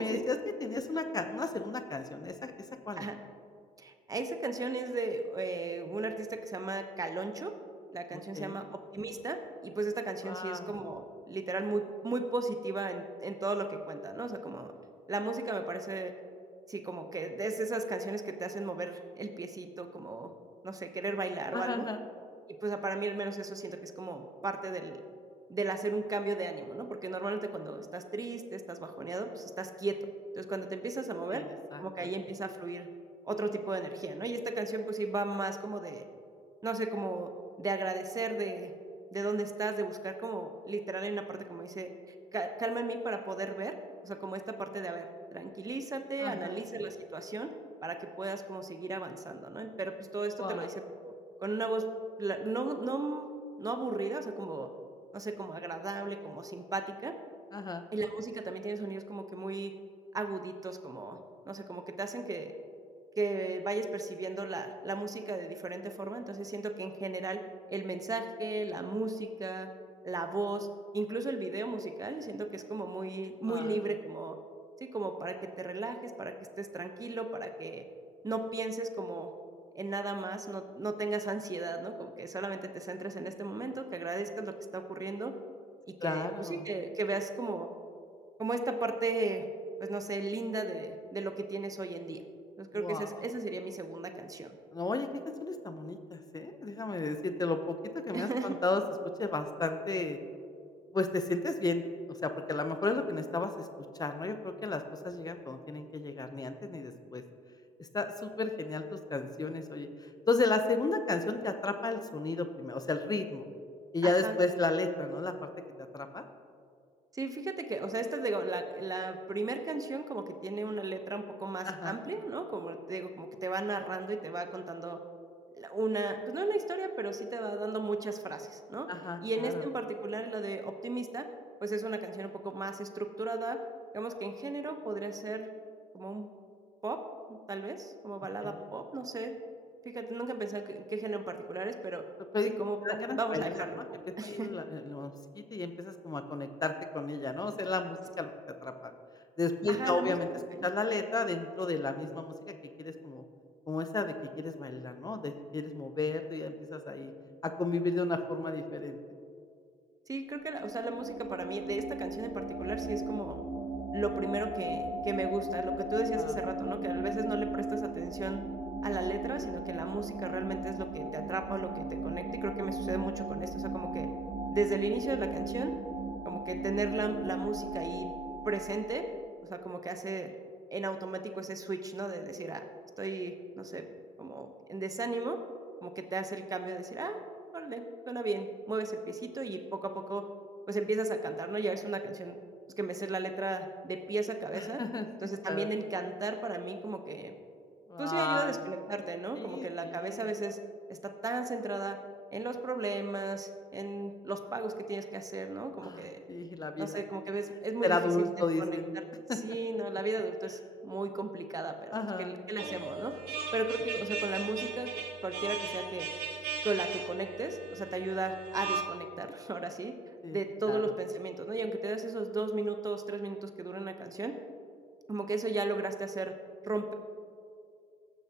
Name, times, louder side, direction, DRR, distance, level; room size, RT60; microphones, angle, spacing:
voice 1, 0.0-3.0 8.1-8.7 10.2-10.8 21.5-22.0 31.3-31.4 31.7-31.8 46.2-46.6 50.4-50.8 57.5-57.9 73.5-73.8 86.0-86.6 92.7-93.2 94.7-98.8 99.2-100.2 100.9-101.8 102.1-103.7 104.0-107.2 107.8-113.4 113.9-115.5 115.9-116.2 121.6-122.0 128.9-129.6 138.4-138.7 142.3-142.5 142.8-143.8 144.2-148.3 148.6-148.9 149.4-150.3 150.6-152.3 152.8-153.2 153.7-157.1 157.4-159.0 166.2-166.4 194.5-195.7 197.9-198.5 199.4-200.3 205.8-207.0 207.8-208.9 209.3-209.4 211.9-212.4 220.2-220.4 220.7-220.8, left 3 dB, 25° left, 8 dB, 0.8 m, -34 dB
voice 2, 3.8-7.5 7.9-8.6 8.9-9.4 9.6-14.7 15.1-16.1 16.7-20.3 20.6-21.9 22.6-25.0 25.5-30.1 30.4-31.4 31.8-32.9 33.2-36.0 36.6-37.3 37.6-38.7 39.1-43.7 44.0-45.1 45.3-47.5 47.8-50.7 51.0-51.1 51.4-51.9 52.2-53.3 53.6-54.7 55.1-57.1 57.9-59.7 60.1-61.2 61.4-62.5 63.2-67.4 67.7-69.7 70.0-70.7 70.9-74.4 74.8-77.8 78.2-79.3 79.7-85.4 85.9-87.7 88.4-89.4 89.8-92.2 92.6-94.5 98.1-98.6 114.0-114.3 117.1-125.0 125.5-128.9 129.2-131.3 131.6-133.6 133.9-135.5 135.9-136.3 136.8-137.0 137.3-139.4 139.9-142.0 142.6-142.8 143.2-143.8 144.2-144.5 149.7-150.2 150.5-150.7 160.1-163.4 163.9-168.4 168.8-174.1 174.5-175.7 176.2-178.1 178.4-179.0 179.4-180.3 180.7-182.6 183.0-183.9 184.2-185.4 185.8-187.2 187.5-190.2 190.7-192.3 192.8-194.8 195.2-197.3 198.0-200.6 200.9-201.0 201.2-202.0 202.3-206.2 206.8-208.0 208.6-208.8 209.3-213.2 213.5-214.9 215.2-216.1 216.6-220.0 220.3-224.4 225.1-226.3 226.6-226.9, right 2 dB, 25° right, 7 dB, 0.9 m, -35 dB
sound 1, 160.3-179.2, right 2 dB, 45° right, 2.2 m, -37 dB
sound 2, 212.6-218.8, right 6 dB, 90° right, 1.3 m, -38 dB
16.0 x 7.1 x 2.9 m, 2.3 s
cardioid pair, 75°, 15 cm